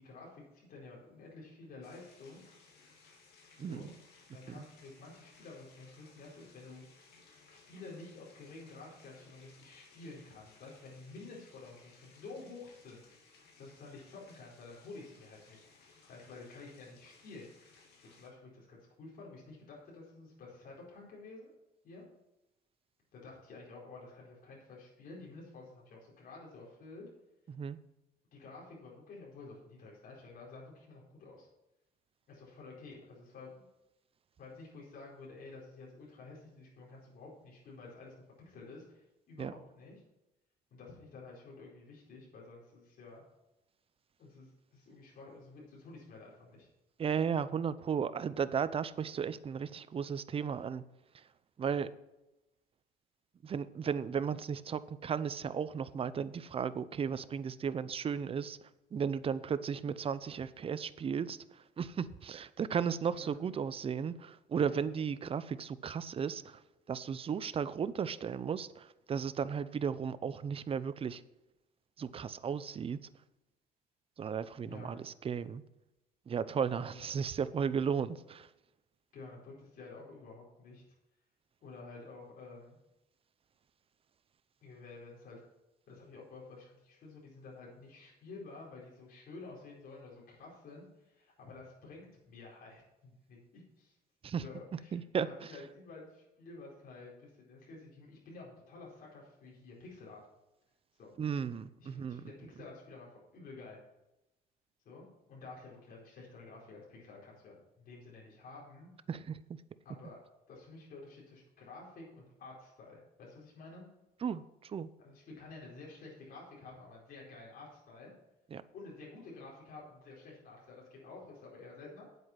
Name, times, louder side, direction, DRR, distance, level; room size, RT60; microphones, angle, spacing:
voice 1, 0.0-2.4 3.7-3.9 4.3-6.8 7.5-13.0 13.6-15.7 16.1-17.8 18.1-21.5 21.8-22.0 23.1-27.0 28.3-31.5 32.3-33.5 34.4-40.0 40.7-43.2 44.2-46.7 63.1-63.3 64.6-64.8 74.6-75.0 76.9-77.1 77.7-77.8 79.1-80.8 81.6-82.8 84.6-85.4 85.9-94.0 94.4-100.2 101.0-101.1 101.8-103.8 104.8-108.9 109.8-110.2 110.5-113.8 115.0-118.1 118.7-122.1, left 3 dB, 55° left, -4 dB, 4.5 m, -51 dB
sound 1, 1.8-18.3, left 4 dB, 75° left, 3.0 m, -62 dB
voice 2, 3.6-4.0 4.5-4.6 27.5-27.8 39.4-39.5 47.0-50.8 51.1-51.2 51.6-51.9 53.4-58.6 58.9-66.6 66.9-71.2 72.0-73.0 74.2-75.6 76.3-78.5 94.2-94.4 94.7-95.5 101.2-102.3 109.1-109.4 114.2-114.9 118.5-118.6, right 7 dB, 35° right, 15 dB, 0.6 m, -35 dB
9.3 x 8.2 x 5.8 m, 0.93 s
cardioid pair, 110°, 17 cm